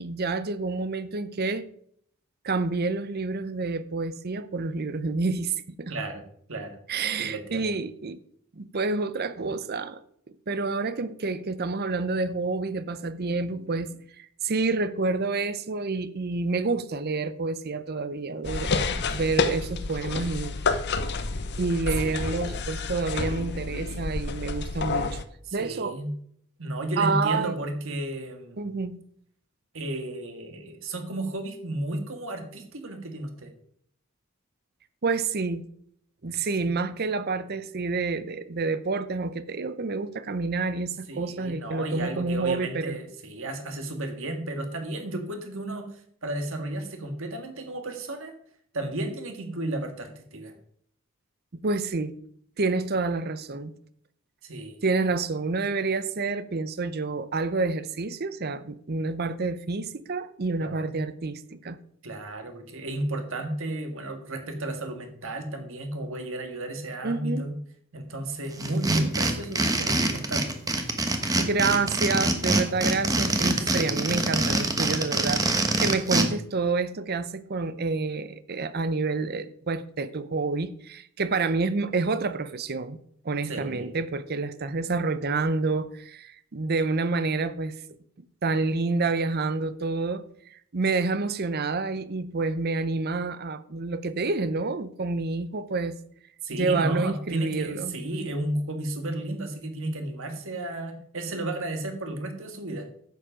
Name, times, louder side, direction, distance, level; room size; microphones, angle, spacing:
voice 1, 0.0-1.7 2.4-5.9 6.9-8.2 8.6-10.0 10.5-20.6 21.6-25.2 25.5-26.0 27.0-27.6 28.6-29.0 35.0-35.6 36.2-43.0 51.5-52.2 52.6-53.7 54.8-61.8 67.0-67.5 71.4-83.0 83.2-87.8 88.2-95.9 96.5-98.0, right 3 dB, 45° right, 0.7 m, -28 dB
voice 2, 5.9-6.2 6.5-6.8 7.2-7.7 22.0-22.6 25.4-26.1 26.6-28.7 29.7-33.5 41.1-48.3 48.7-50.5 54.4-54.8 60.6-60.9 62.0-67.5 67.9-70.5 73.8-74.3 83.4-83.9 96.4-102.9, right 1 dB, 60° right, 1.8 m, -33 dB
sound 1, 18.4-25.2, left 4 dB, 50° left, 0.8 m, -29 dB
sound 2, 68.6-76.2, right 2 dB, 15° right, 1.1 m, -24 dB
10.5 x 7.6 x 5.0 m
head